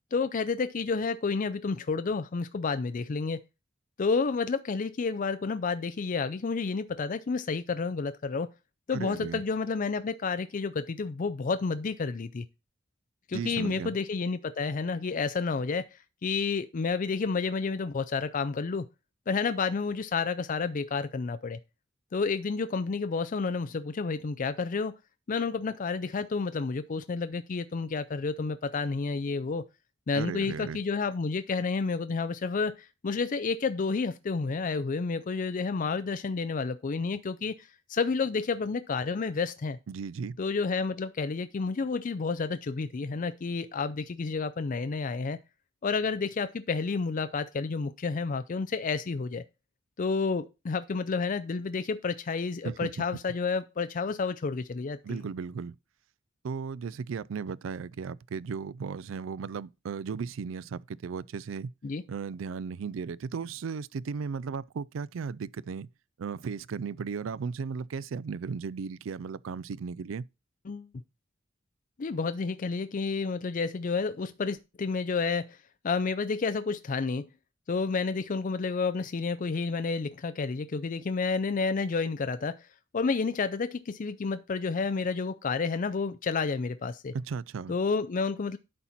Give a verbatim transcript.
तो वो कहते थे कि जो है कोई नहीं अभी तुम छोड़ दो, हम इसको बाद में देख लेंगे। तो मतलब कह लीजिए कि एक बार को ना बात देखिए ये आ गई कि मुझे ये नहीं पता था कि मैं सही कर रहा हूँ, गलत कर रहा हूँ। तो अरे! बहुत हद तक जो मतलब मैंने अपने कार्य की जो गति थी वो बहुत मंदी कर ली थी। जी, क्योंकि समझ मेरे को गया। देखिए ये नहीं पता है, है ना? कि ऐसा ना हो जाए कि मैं अभी देखिए मज़े-मज़े में तो बहुत सारा काम कर लूँ, पर है ना बाद में मुझे सारा का सारा बेकार करना पड़े। तो एक दिन जो कंपनी के बॉस हैं उन्होंने मुझसे पूछा, "भई तुम क्या कर रहे हो?" मैंने उनको अपना कार्य दिखाया तो मतलब मुझे कोसने लग गए कि ये तुम क्या कर रहे हो? तुम्हें पता नहीं है ये वो। मैंने अरे उनको यही रे कहा रे! कि जो है आप मुझे कह रहे हैं, मेरे को तो यहाँ पे सिर्फ़ मुश्किल से एक या दो ही हफ़्ते हुए हैं आए हुए। मेरे को जो है मार्गदर्शन देने वाला कोई नहीं है क्योंकि सभी लोग देखिए अपने-अपने कार्यों में व्यस्त हैं। जी, जी। तो जो है मतलब कह लीजिए कि मुझे वो चीज़ बहुत ज़्यादा चुभी थी, है ना? कि आप देखिए किसी जगह पर नए-नए आए हैं और अगर देखिए आपकी पहली मुलाकात कह लीजिए जो मुख्य हैं वहाँ के, उनसे ऐसी हो जाए, तो आपके मतलब है ना दिल पे देखिए परछाई स परछाव सा जो है परछावा सा वो छोड़ के चली जाती है। बिल्कुल, बिल्कुल। तो जैसे कि आपने बताया कि आपके जो बॉस हैं वो मतलब अ, जो भी सीनियर्स आपके थे वो अच्छे से जी। अ, ध्यान नहीं दे रहे थे। तो उस स्थिति में मतलब आपको क्या-क्या दिक्कतें अ, फेस करनी पड़ी और आप उनसे मतलब कैसे आपने फिर उनसे डील किया मतलब काम सीखने के लिए? हुँ। जी, बहुत यही कह लीजिए कि मतलब जैसे जो है उस परिस्थिति में जो है अ, मेरे पास देखिए ऐसा कुछ था नहीं। तो मैंने देखिए उनको मतलब अपने सीनियर को यही मैंने लिखा कह लीजिए क्योंकि देखिए मैंने नया-नया जॉइन करा था और मैं ये नहीं चाहता था कि किसी भी कीमत पर जो है मेरा जो वो कार्य है ना वो चला जाए मेरे पास से। अच्छा, अच्छा। तो मैं उनको मतलब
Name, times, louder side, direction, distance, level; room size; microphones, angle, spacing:
voice 1, 0.1-3.4 4.0-8.5 8.9-12.5 13.3-18.9 19.3-21.6 22.1-25.0 25.3-29.6 30.1-39.8 40.4-45.4 45.8-49.4 50.0-55.2 61.8-62.0 70.7-70.9 72.0-75.6 75.8-77.3 77.7-82.7 82.9-87.2 87.7-88.6, left 4 dB, 45° left, 0.4 m, -30 dB
voice 2, 8.9-9.4 13.3-14.0 30.1-30.8 39.9-40.4 52.6-53.1 55.0-55.8 56.4-61.7 62.1-65.9 66.2-70.3 87.1-87.7, right 5 dB, 80° right, 0.4 m, -36 dB
11.0 x 4.2 x 4.4 m
head